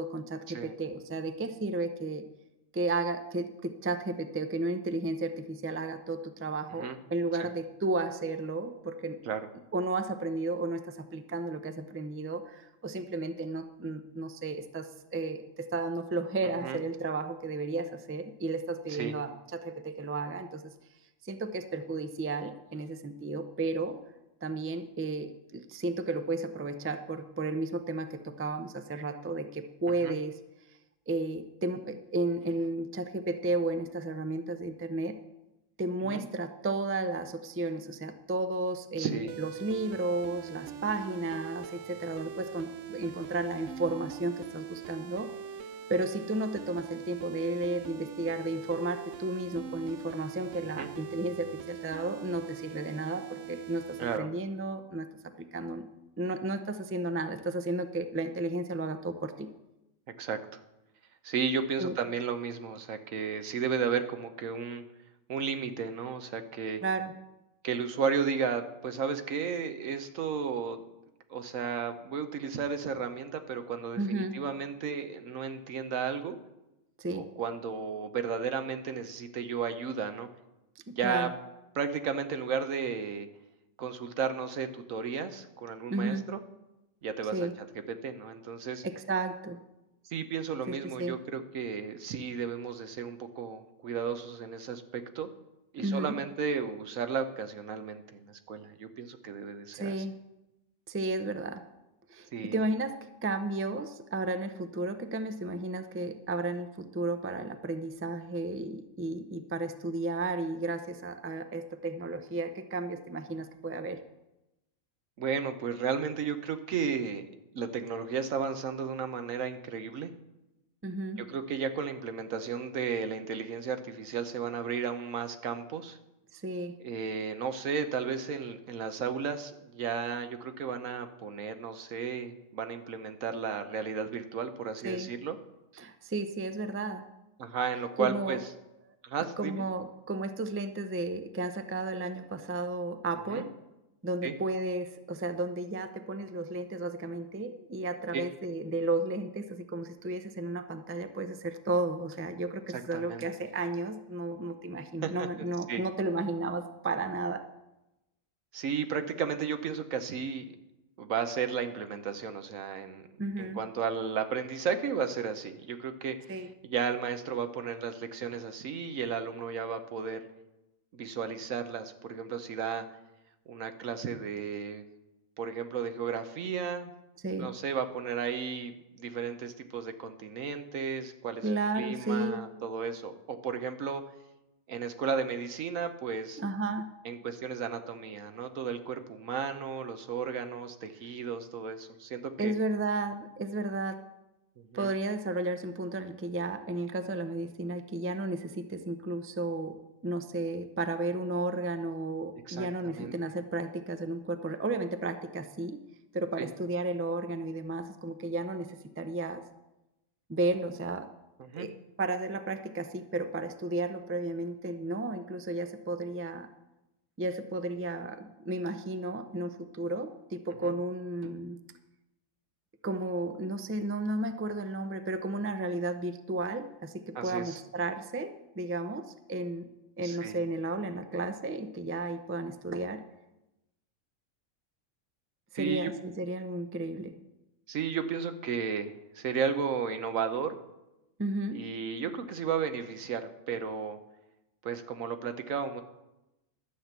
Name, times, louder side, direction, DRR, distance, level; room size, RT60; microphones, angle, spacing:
voice 1, 0.0-2.2 2.7-9.2 9.7-20.7 21.2-24.0 24.4-30.4 31.1-35.2 35.8-45.3 45.9-55.1 55.4-55.9 56.2-59.5 61.8-61.9 66.8-67.1 74.0-74.4 77.0-77.3 80.9-81.3 85.9-86.2 87.3-87.5 88.8-89.6 90.7-91.1 95.8-96.2 99.7-100.1 100.9-101.6 102.1-114.0 120.8-121.3 126.3-126.8 134.8-135.1 135.8-137.1 138.0-138.4 139.4-143.5 144.0-157.4 163.2-163.6 166.3-166.5 177.2-177.5 181.4-182.4 186.4-186.9 192.4-194.0 194.7-199.8 200.0-205.8 206.1-209.4 210.3-211.1 211.5-211.7 212.0-216.5 217.2-221.6 222.8-229.7 230.0-233.0 235.5-237.1 241.2-241.6, right 2 dB, 20° right, 9 dB, 0.3 m, -33 dB
voice 2, 39.0-39.3 50.8-50.9 54.0-54.3 60.2-60.6 61.2-64.8 65.3-66.8 67.6-70.8 71.3-76.4 77.1-80.3 81.0-81.3 81.7-83.3 83.8-86.4 87.0-87.5 87.9-88.9 90.0-95.3 95.7-99.9 102.3-102.6 115.2-117.3 117.5-120.1 121.2-126.0 126.8-135.4 137.4-138.4 139.0-139.6 143.3-143.5 144.2-144.3 148.1-148.2 152.7-153.3 155.0-155.3 155.7-155.8 158.5-160.6 161.0-163.1 163.4-166.3 166.6-170.2 170.9-172.8 173.5-174.8 175.4-176.9 177.3-181.4 181.8-184.0 184.7-186.4 187.0-192.5 194.6-194.9 202.5-203.1 206.4-206.5 211.4-211.7 220.6-220.8 227.1-227.6 230.0-230.4 235.5-235.9 237.7-240.5 241.5-244.0 244.6-245.8, right 6 dB, 90° right, 9 dB, 1.3 m, -34 dB
sound 1, 39.3-54.2, right 9 dB, 75° right, 0.9 m, -42 dB
12.0 x 5.9 x 8.0 m, 0.95 s
omnidirectional pair, 1.3 m